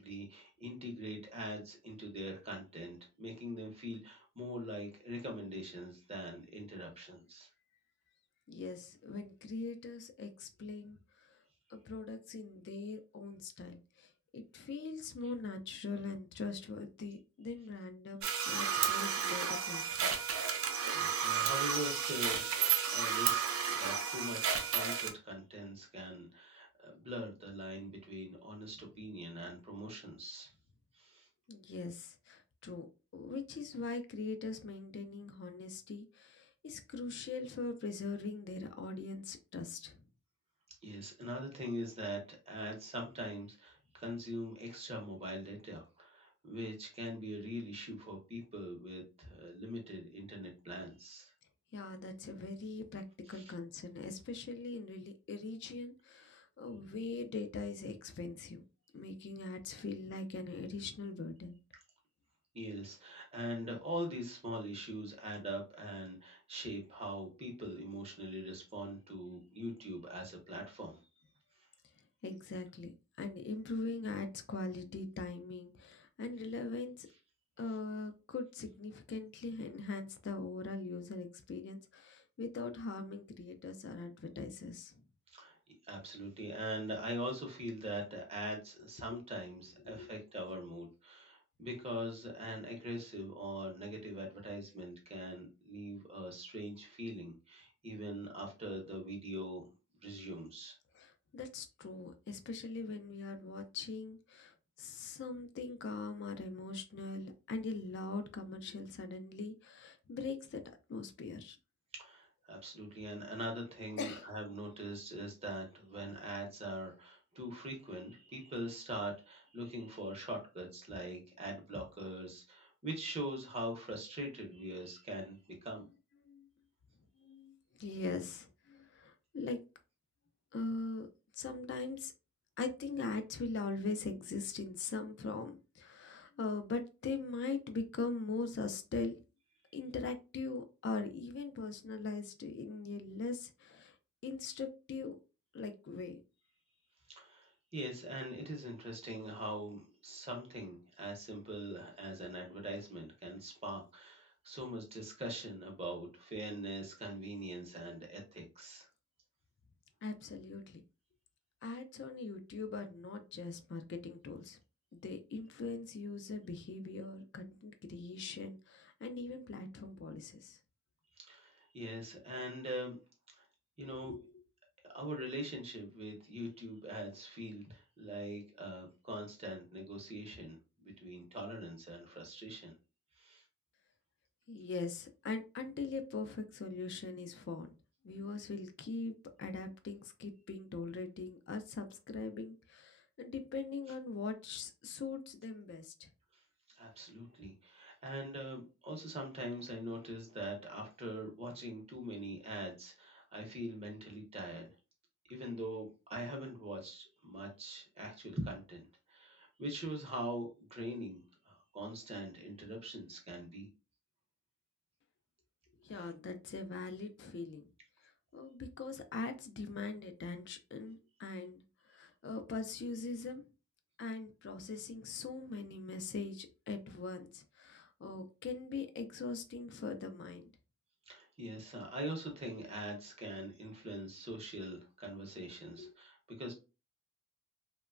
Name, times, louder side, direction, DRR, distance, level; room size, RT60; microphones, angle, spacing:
voice 1, 0.0-7.5 20.9-22.4 22.9-30.5 30.9-31.3 40.8-51.3 53.3-53.4 62.5-71.0 71.6-71.7 85.3-85.6 85.8-99.6 100.0-100.8 111.9-125.9 147.1-158.9 171.2-173.0 173.4-173.5 173.8-174.1 174.9-180.6 180.8-182.7 183.2-183.4 196.7-204.7 205.3-213.7 215.9-216.1 231.1-236.5, equal, 30° right, 2 dB, 0.7 m, -43 dB
voice 2, 8.5-11.3 11.7-20.1 31.5-40.0 51.7-58.6 58.9-61.6 72.2-72.9 73.2-77.1 77.6-84.9 89.1-89.2 89.8-90.2 100.9-110.6 110.9-111.6 114.0-114.3 126.3-126.5 127.2-129.6 130.5-131.1 131.4-132.1 132.6-139.2 139.7-144.0 144.2-145.2 145.5-146.2 160.0-160.8 161.6-164.6 164.9-170.6 174.1-174.2 184.5-187.7 188.0-196.1 215.8-217.6 218.3-221.6 221.9-223.4 224.0-230.5 235.8-235.9, left 4 dB, 55° left, 8 dB, 0.3 m, -42 dB
sound 1, 18.2-25.1, right 7 dB, 80° right, 0.5 m, -32 dB
2.9 x 2.1 x 2.4 m, 0.30 s
head